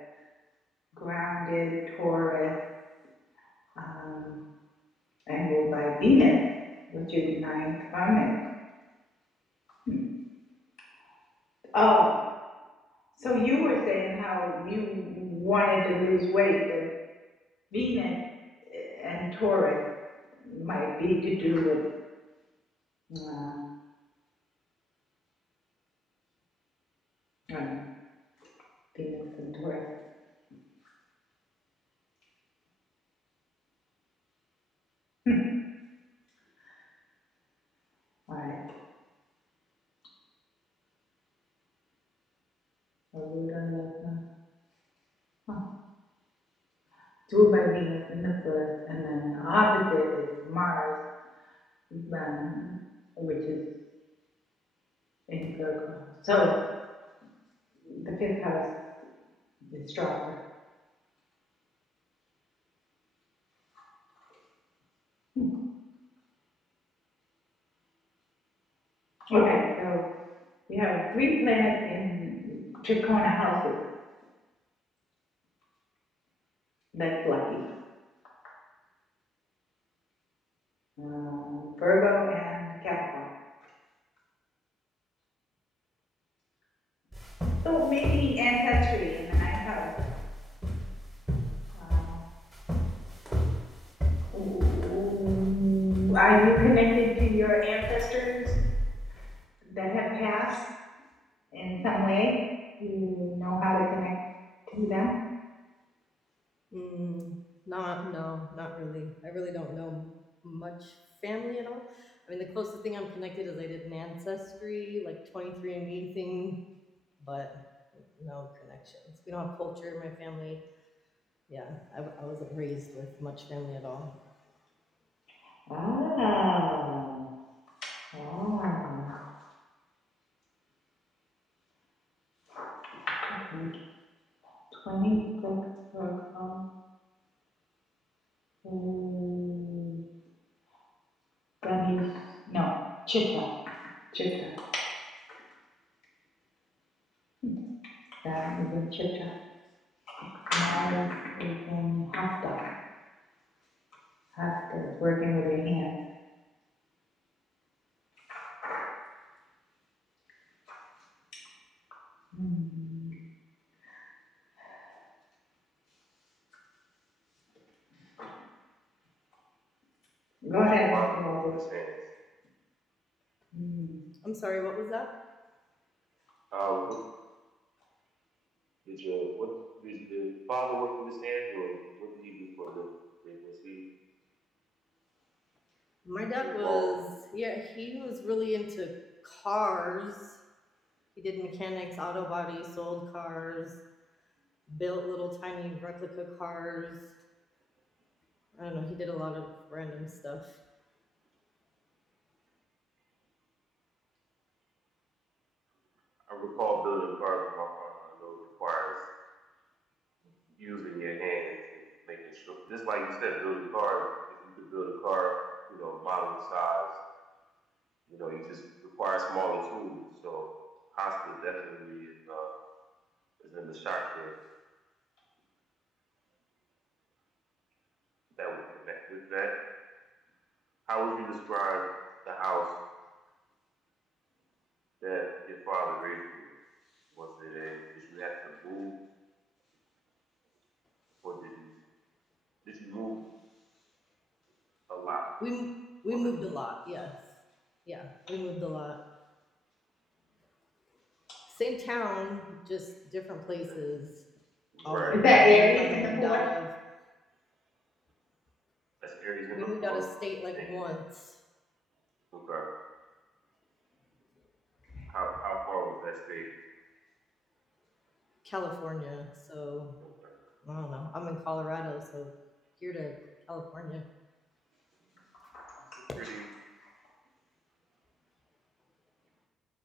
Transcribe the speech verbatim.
grounded Taurus, um, and ruled by Venus, which is ninth from it. Hmm. Oh, so you were saying how you wanted to lose weight, but Venus and Taurus might be to do with uh, um, Venus and Taurus. Hmm. All right. Huh. Ruled by Venus in the first, and then the opposite is Mars, um, which is in Virgo. So the fifth house is stronger. Hmm. Okay, so we have three planets in Trikona houses. That's lucky. Um, Virgo and Capricorn. So maybe ancestry in the ninth house. Um, are you connected to your ancestors that have passed in some way? Do you know how to connect to them? Mm, not, no, not really. I really don't know much family at all. I mean, the closest thing I'm connected is I did an ancestry, like twenty-three and me thing, but no connections. We don't have culture in my family. Yeah, I, I wasn't raised with much family at all. Ah. Ah. twenty-six Virgo. Um, Ganesh, no, Chitta. Chitta. That is in Chitta. Mars is in Hasta. Hasta is working with your hands. Hmm. Go ahead. Welcome all those things. Mm. I'm sorry, what was that? Um, did your what did the father work with his hands, or what did he do for a living? Was he? My dad was, yeah, he was really into cars. He did mechanics, auto body, sold cars, built little tiny replica cars. I don't know, he did a lot of random stuff. I recall building cars with my father. I know it requires using your hands and making sure, just like you said, building cars, if you could build a car, you know, model size, you know, you just require smaller tools. So Hasta definitely is, uh, is in the chakra that would connect with that. How would you describe the house that your father raised you? Was it a, did you have to move? Or did you, did you move a lot? We, we moved a lot, yes. Yeah, we moved a lot. Same town, just different places. Right. Is that Aries in the fourth? That's Aries in the fourth. We moved out of state like once. Okay. How how far was that state? California, so I don't know. I'm in Colorado, so here to California. Pretty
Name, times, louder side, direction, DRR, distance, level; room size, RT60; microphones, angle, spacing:
voice 1, 1.0-2.5 3.8-4.4 5.3-6.4 6.9-8.3 9.9-10.0 11.7-12.2 13.2-16.9 17.7-18.1 18.7-19.8 20.4-21.8 23.1-23.6 27.5-27.8 28.9-29.8 35.3-35.4 38.3-38.6 43.1-44.2 45.5-45.6 47.3-50.9 51.9-52.7 53.2-53.6 55.3-56.0 56.2-56.6 57.8-58.6 59.7-60.3 65.4-65.5 69.3-70.0 70.7-73.8 76.9-77.6 81.0-83.3 87.6-89.9 91.7-92.2 94.3-98.5 99.6-100.6 101.5-102.4 102.8-104.2 104.7-105.1 125.7-127.2 128.1-129.2 132.5-132.7 132.9-133.1 133.5-133.7 134.9-135.5 135.9-136.6 138.6-140.0 141.6-142.0 142.5-142.7 143.1-143.5 144.1-144.5 147.4-147.5 148.2-149.3 150.2-152.5 154.3-155.9 158.3-158.8 162.3-163.2 164.6-164.8 168.2-168.3 170.4-171.5 173.5-174.0 255.1-256.4 275.5-275.6, left 2 dB, 80° left, -4 dB, 0.6 m, -27 dB
sound 1, 87.1-99.4, equal, 10° right, 0.6 m, -30 dB
voice 2, 106.7-107.4 107.7-110.1 110.4-111.0 111.2-116.6 117.2-117.6 117.9-118.8 119.1-120.6 121.5-124.2 174.2-175.2 186.0-187.0 187.3-188.9 189.2-190.2 191.2-193.7 194.7-197.0 198.5-200.6 245.4-245.7 246.0-247.1 247.9-249.0 251.6-254.1 254.8-256.7 259.5-261.4 264.9-265.1 268.4-270.0 270.6-272.3 272.8-273.1 273.5-274.0 276.1-276.2, left 2 dB, 35° left, 3 dB, 0.3 m, -37 dB
voice 3, 170.7-172.0 176.5-177.0 178.9-179.5 179.8-182.9 183.2-183.8 186.4-187.2 206.3-209.0 210.6-214.0 214.4-215.4 215.7-216.9 218.1-220.5 220.9-222.5 223.4-224.3 228.4-229.5 230.9-231.8 232.3-232.6 235.0-236.5 237.2-238.9 241.2-241.7 242.7-243.2 244.9-245.2 246.1-246.3 253.5-253.8 254.7-255.2 259.0-260.0 260.6-260.8 262.3-262.7 265.1-266.5 270.0-270.4 276.2-276.5, right 4 dB, 70° right, 2 dB, 0.3 m, -35 dB
2.4 x 2.2 x 2.4 m, 1.2 s
supercardioid pair, 60°, 0 cm